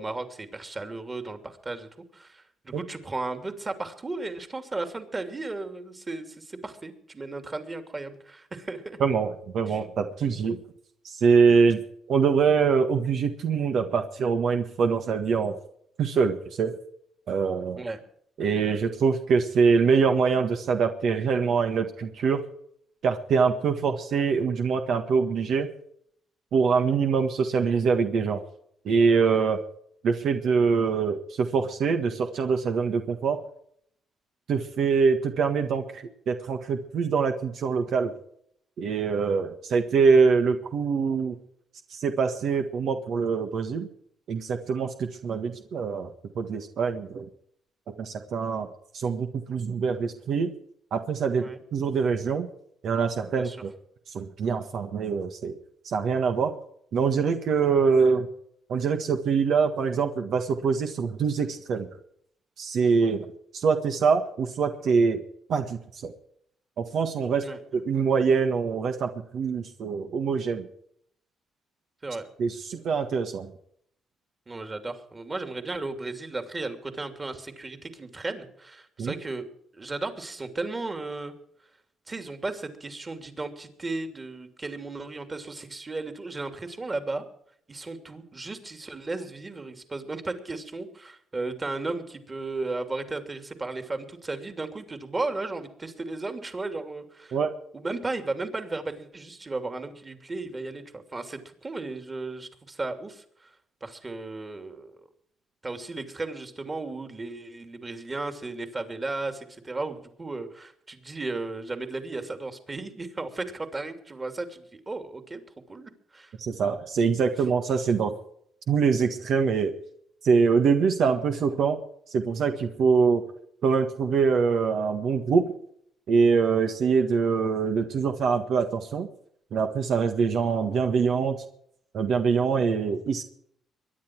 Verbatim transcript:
Au Maroc, c'est hyper chaleureux dans le partage et tout. Du coup, tu prends un peu de ça partout et je pense à la fin de ta vie, euh, c'est c'est- c'est parfait. Tu mènes un train de vie incroyable. Vraiment, vraiment, t'as tout dit. C'est, on devrait euh, obliger tout le monde à partir au moins une fois dans sa vie en tout seul, tu sais. Euh, Ouais. et je trouve que c'est le meilleur moyen de s'adapter réellement à une autre culture, car t'es un peu forcé, ou du moins t'es un peu obligé, pour un minimum sociabiliser avec des gens. Et euh, le fait de se forcer, de sortir de sa zone de confort, te fait, te permet d'ancrer- d'être ancré plus dans la culture locale. Et euh, ça a été le coup, ce qui s'est passé pour moi pour le Brésil. Exactement ce que tu m'avais dit là, à propos de l'Espagne. Enfin, certains sont beaucoup plus ouverts d'esprit. Après, ça dépend Ouais, toujours des régions. Il y en a bien certaines qui sûr. sont bien fermées. euh, C'est, ça n'a rien à voir. Mais on dirait que, on dirait que ce pays-là, par exemple, va s'opposer sur deux extrêmes. C'est soit t'es ça, ou soit t'es pas du tout ça. En France, on reste Ouais, une moyenne, on reste un peu plus euh, homogène. c'est vrai. C'est super intéressant. Non, mais j'adore. Moi, j'aimerais bien aller au Brésil. Après, il y a le côté un peu insécurité qui me freine. C'est vrai Mhm. que j'adore parce qu'ils sont tellement. euh, Tu sais, ils ont pas cette question d'identité, de quelle est mon orientation sexuelle et tout. J'ai l'impression là-bas, ils sont tout. Juste, ils se laissent vivre, ils se posent même pas de questions. Euh, t'as un homme qui peut avoir été intéressé par les femmes toute sa vie, d'un coup, il peut dire, bon, là, j'ai envie de tester les hommes, tu vois, genre. euh, Ouais, Ou même pas, il va même pas le verbaliser, juste il va voir un homme qui lui plaît, il va y aller, tu vois. Enfin, c'est tout con et je, je trouve ça ouf parce que t'as aussi l'extrême justement où les, les Brésiliens, c'est les favelas, et cetera. Où du coup, euh, tu te dis euh, jamais de la vie, il y a ça dans ce pays. Et en fait, quand t'arrives, tu vois ça, tu te dis, oh, ok, trop cool. c'est ça. C'est exactement ça. C'est dans tous les extrêmes et c'est, au début, c'est un peu choquant. C'est pour ça qu'il faut quand même trouver euh, un bon groupe et euh, essayer de, de toujours faire un peu attention. Mais après, ça reste des gens bienveillantes, euh, bienveillants et ils,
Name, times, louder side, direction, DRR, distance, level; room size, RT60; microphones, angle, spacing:
voice 1, 0.0-9.0 9.7-9.8 17.8-18.0 51.4-51.6 53.4-53.6 67.4-67.6 72.0-72.3 74.5-79.4 79.7-81.3 82.1-87.2 87.7-97.4 97.7-103.5 103.8-105.1 105.6-115.4 115.7-116.3, right 3 dB, 25° right, 7 dB, 2.8 m, -35 dB
voice 2, 9.0-10.6 11.0-11.8 12.1-15.6 16.0-16.7 17.3-17.8 18.4-22.4 23.0-25.7 26.5-28.4 28.8-29.6 30.0-33.4 34.5-38.1 38.8-41.4 41.9-43.9 44.3-46.1 46.3-47.2 48.0-48.7 48.9-50.5 50.9-52.5 52.8-53.7 54.1-55.5 55.8-56.5 56.9-58.3 58.7-61.9 62.6-63.2 63.5-65.2 65.5-66.1 66.8-67.4 67.7-70.7 72.4-73.5 79.0-79.1 97.3-97.5 116.4-118.1 118.7-119.7 120.2-121.8 122.1-123.2 123.6-125.5 126.1-129.1 129.5-131.4 131.9-133.2, right 5 dB, 65° right, 6 dB, 1.6 m, -24 dB
23.0 x 10.5 x 4.6 m, 0.67 s
cardioid pair, 90°, 0 cm